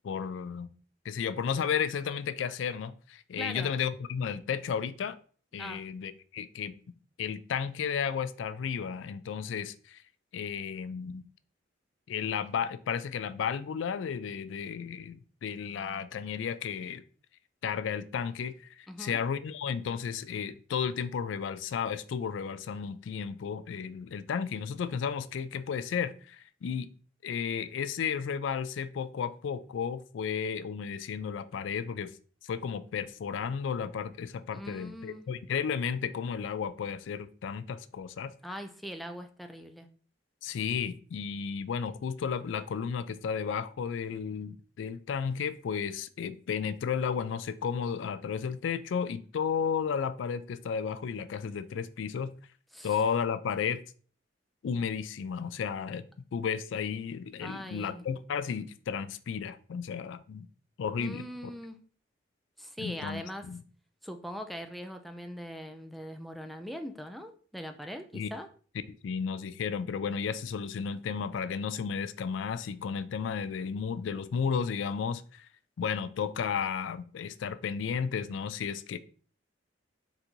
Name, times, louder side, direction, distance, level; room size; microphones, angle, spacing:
voice 1, 0.0-0.7 1.0-5.2 5.5-6.7 7.2-10.0 10.3-11.2 12.1-17.0 17.6-26.9 27.2-32.1 32.4-38.3 40.4-52.3 52.8-53.8 54.6-56.1 56.3-60.5 60.8-61.2 62.8-63.6 68.1-68.3 69.0-75.5 75.8-79.0, left 6 dB, 80° left, 0.3 m, -33 dB
voice 2, 3.4-3.7 5.6-5.8 18.9-19.2 34.5-35.3 38.4-39.9 52.7-52.9 57.4-58.0 61.0-61.8 62.6-63.5 64.0-68.5, equal, ahead, 0.4 m, -41 dB
4.0 x 2.6 x 4.4 m
head